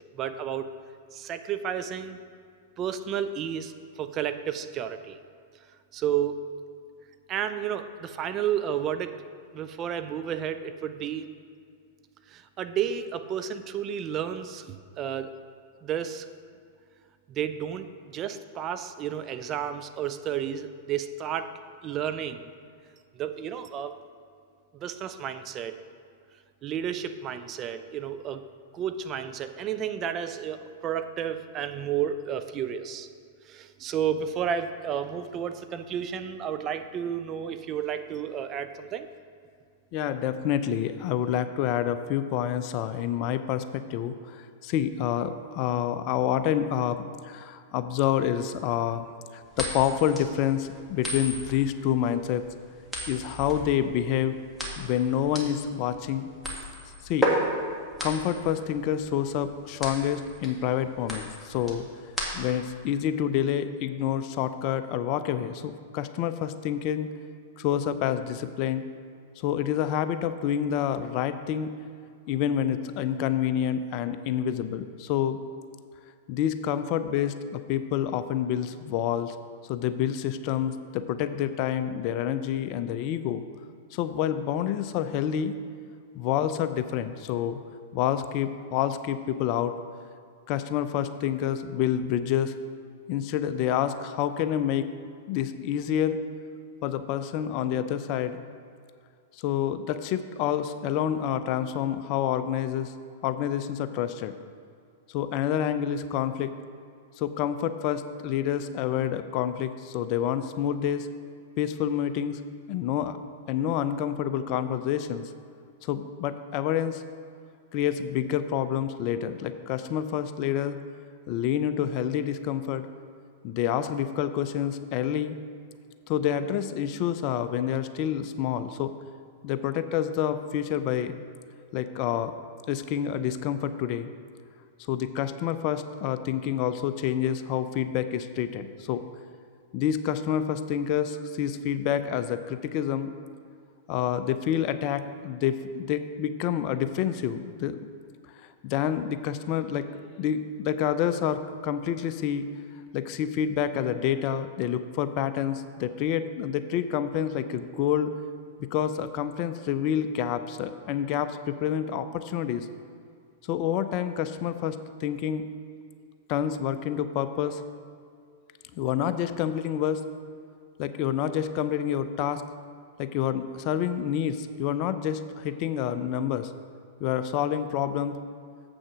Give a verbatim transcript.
but about sacrificing personal ease for collective security. So, and you know, the final uh, verdict before I move ahead, it would be a day a person truly learns uh, this. They don't just pass, you know, exams or studies. They start learning the, you know, uh, business mindset, leadership mindset, you know, a coach mindset, anything that is uh, productive and more uh, furious. So before I uh, move towards the conclusion, I would like to know if you would like to uh, add something. Yeah, definitely. I would like to add a few points uh, in my perspective. See, uh, uh, uh, what I uh, observed is uh, the powerful difference between these two mindsets is how they behave when no one is watching. See, comfort first thinkers shows up strongest in private moments. So when it's easy to delay, ignore, shortcut, or walk away. So customer first thinking shows up as discipline. So it is a habit of doing the right thing even when it's inconvenient and invisible. So these comfort-based uh, people often build walls. So they build systems, they protect their time, their energy, and their ego. So while boundaries are healthy, walls are different. So walls keep walls keep people out. Customer first thinkers build bridges. Instead, they ask, how can I make this easier for the person on the other side? So that shift also alone uh, transform how organizes organizations are trusted. So another angle is conflict. So comfort first leaders avoid conflict. So they want smooth days, peaceful meetings, and no and no uncomfortable conversations. So but avoidance creates bigger problems later. Like customer first leaders lean into healthy discomfort. They ask difficult questions early. So they address issues uh, when they are still small. So they protect us the future by like uh, risking a discomfort today. So the customer first uh, thinking also changes how feedback is treated. So these customer first thinkers sees feedback as a criticism. Uh, they feel attacked. They they become uh, defensive. The, then the customer like the like others are completely see like see feedback as a data. They look for patterns. They treat they treat complaints like a gold because uh, complaints reveal gaps uh, and gaps represent opportunities. So over time, customer first thinking turns work into purpose. You are not just completing work, like you are not just completing your task, like you are serving needs. You are not just hitting uh, numbers. You are solving problems.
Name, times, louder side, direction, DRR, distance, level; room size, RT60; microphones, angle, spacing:
voice 1, 0.1-0.7 1.1-2.2 2.8-5.2 5.9-6.4 7.3-9.1 9.5-11.3 12.3-15.3 15.8-16.3 17.3-21.5 21.8-22.5 23.2-24.0 24.7-25.7 26.6-28.4 28.7-33.1 33.5-39.1, right 9 dB, 35° right, 10 dB, 0.5 m, -31 dB
voice 2, 39.9-49.1 49.3-52.5 53.1-54.4 54.8-56.3 57.0-57.3 58.0-61.8 62.3-67.1 67.6-68.8 69.4-71.7 72.3-75.4 76.3-79.4 79.7-83.4 83.9-85.6 86.1-87.6 87.9-89.7 90.5-92.5 93.1-94.9 95.3-96.2 96.8-98.4 99.4-102.9 103.2-104.3 105.1-106.5 107.2-111.1 111.6-112.4 112.7-113.2 113.5-115.3 115.8-117.0 117.7-120.8 121.3-122.9 123.4-125.4 126.1-128.9 129.4-131.1 131.7-132.3 132.7-134.1 134.9-139.0 139.7-143.1 143.9-147.9 148.6-149.9 150.2-152.5 152.9-158.1 158.6-162.7 163.5-165.4 166.3-167.6 168.8-170.1 170.8-172.4 173.0-176.5 177.0-178.2, left 10 dB, 45° left, 11 dB, 0.5 m, -28 dB
sound 1, 49.5-62.7, equal, ahead, 1.9 m, -33 dB
7.8 x 6.2 x 6.0 m, 2.2 s
hypercardioid pair, 105°, 0 cm